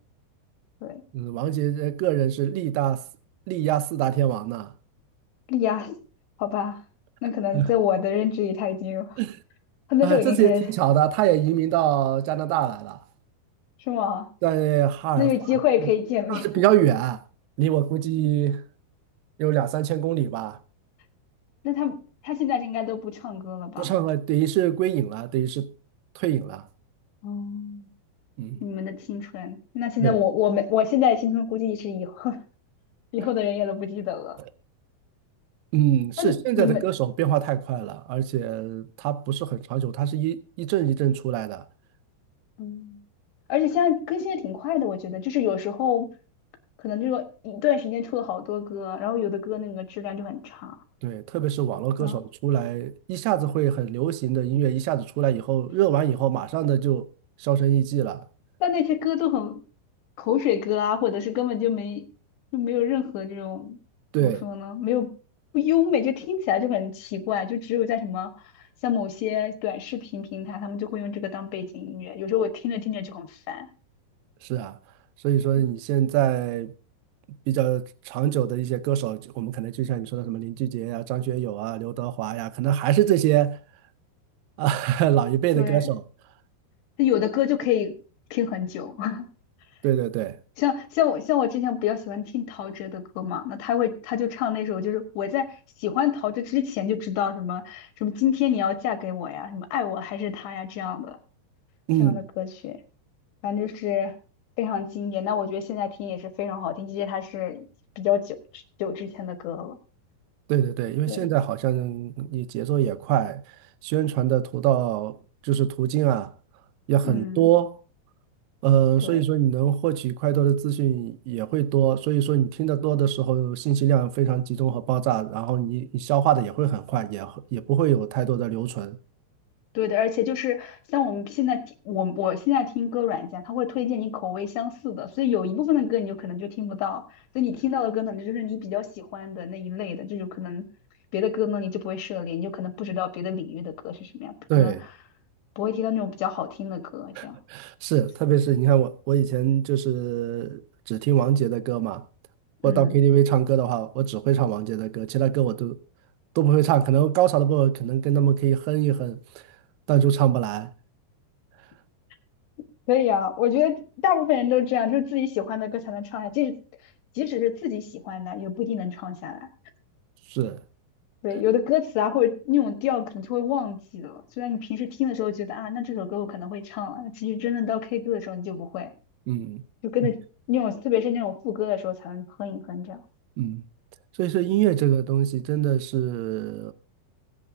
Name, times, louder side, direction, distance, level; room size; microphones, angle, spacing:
voice 1, 1.1-3.0 3.5-4.7 7.5-7.7 9.2-9.4 10.0-13.0 14.4-15.3 15.8-15.9 16.3-17.2 17.6-18.6 19.4-20.6 23.8-25.7 26.2-26.7 28.4-28.6 30.0-30.2 35.7-41.6 51.0-57.1 57.4-58.2 64.1-64.4 74.4-74.8 75.2-76.7 77.5-83.6 84.6-86.0 89.8-90.4 101.9-102.3 110.5-113.4 113.8-115.2 115.4-116.3 116.9-117.8 118.6-129.0 144.5-144.9 147.2-150.6 150.9-152.0 152.6-155.8 156.4-159.2 159.9-160.7 170.3-170.6 179.3-179.6 180.0-180.1 183.4-183.6 184.2-186.7, right 12 dB, 80° right, 2.1 m, -23 dB
voice 2, 5.5-6.0 6.4-6.8 7.2-9.1 9.9-10.7 13.9-14.3 15.2-16.6 21.7-23.9 27.2-27.9 28.6-32.4 33.1-34.4 36.2-36.8 42.6-43.0 43.5-46.1 46.8-50.8 52.0-52.2 58.6-59.6 60.2-62.1 62.5-63.8 64.2-65.1 65.5-68.3 68.8-73.7 75.6-75.7 85.6-85.9 87.0-87.9 88.3-89.3 90.6-95.5 95.8-101.2 102.0-102.8 103.4-104.1 104.6-107.7 108.0-108.4 108.8-109.8 111.1-111.3 117.0-117.5 119.0-119.2 129.8-137.0 137.4-140.7 141.1-144.7 145.6-147.4 152.6-153.0 162.9-166.6 167.2-169.5 171.2-178.9 179.8-180.2 180.5-183.0, left 10 dB, 90° left, 3.5 m, -26 dB
24.5 x 8.2 x 2.6 m
omnidirectional pair, 4.8 m